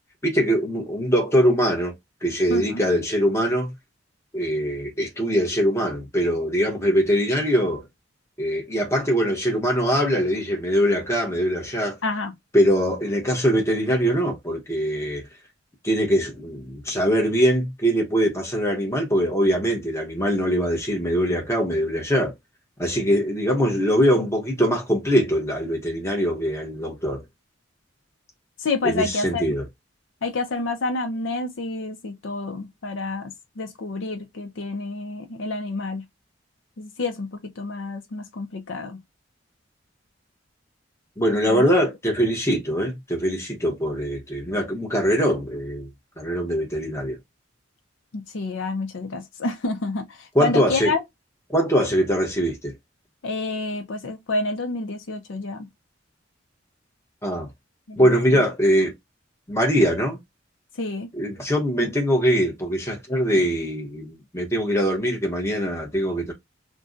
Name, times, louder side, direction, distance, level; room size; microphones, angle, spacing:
voice 1, 0.2-1.9 2.2-3.7 4.3-7.9 8.4-12.0 12.5-15.2 15.8-22.3 22.8-27.2 28.8-29.7 41.2-45.9 46.2-47.2 50.3-50.9 51.5-52.7 57.2-57.5 58.0-58.9 59.5-60.2 61.1-66.3, equal, 15° left, 0.8 m, -22 dB
voice 2, 2.5-2.8 12.0-12.3 28.6-29.4 30.2-36.0 36.8-37.3 37.6-39.0 41.5-41.6 48.1-51.0 53.2-55.7 57.9-58.4 60.8-61.1, left 3 dB, 75° left, 0.6 m, -29 dB
2.6 x 2.2 x 3.7 m
head